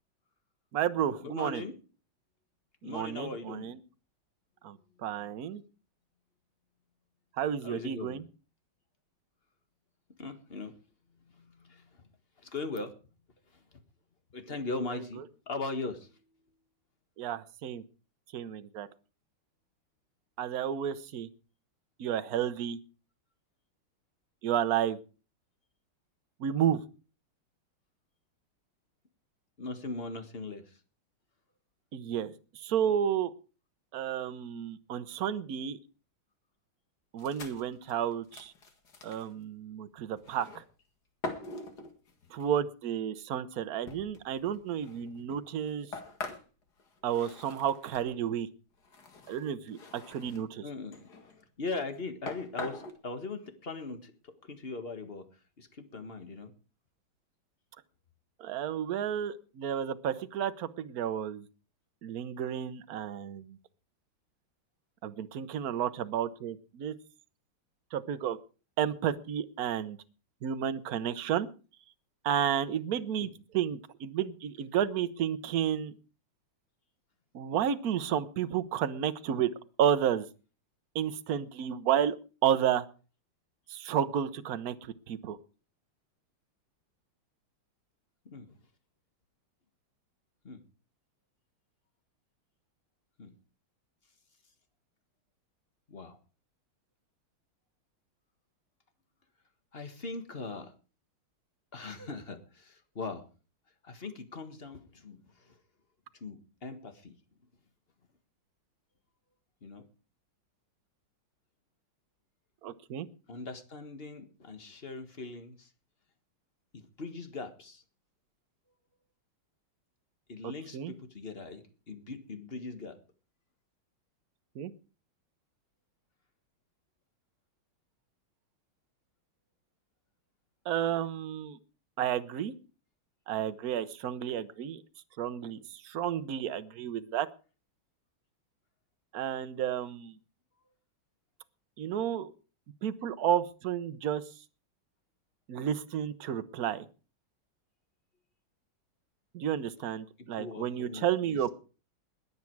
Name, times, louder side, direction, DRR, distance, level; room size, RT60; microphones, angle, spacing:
voice 1, 0.7-1.6 2.8-3.8 4.6-5.6 7.4-8.2 17.2-17.8 18.3-18.9 20.4-21.3 22.0-22.8 24.4-25.0 26.4-26.8 31.9-33.3 33.9-35.8 37.1-38.5 39.0-40.6 42.3-45.9 47.0-48.5 49.3-50.6 58.4-61.5 62.0-63.6 65.0-66.9 67.9-68.4 68.8-70.0 70.4-71.5 72.2-73.3 73.5-75.9 77.3-79.5 79.8-80.3 80.9-82.2 82.4-82.8 83.7-85.4 112.6-113.1 120.7-120.9 124.5-124.7 130.6-131.6 132.0-132.5 133.3-134.8 135.2-137.3 139.1-140.2 141.8-142.3 142.8-144.2 145.5-146.9 149.3-151.5, right 9 dB, 55° right, 12 dB, 1.2 m, -31 dB
voice 2, 1.2-1.7 2.8-3.7 7.6-8.2 10.2-10.7 11.2-12.1 12.4-12.9 13.5-13.8 14.3-16.2 29.6-30.8 50.6-51.0 51.6-55.3 55.6-56.5 73.2-73.3 88.2-88.5 90.4-90.6 93.2-93.3 95.9-96.2 99.7-100.7 101.7-103.3 103.8-105.6 106.2-107.2 109.6-109.8 113.3-115.7 116.7-117.8 120.3-123.0 150.2-151.5, left 3 dB, 30° left, 8 dB, 1.7 m, -40 dB
sound 1, 37.2-39.3 40.1-40.8 41.2-42.5 43.2-43.3 43.9-48.2 48.8-50.4 50.9-51.5 51.9-52.0 52.3-52.9, left 3 dB, 50° left, 2.4 m, -44 dB
20.5 x 8.5 x 4.7 m, 0.36 s
omnidirectional pair, 2.3 m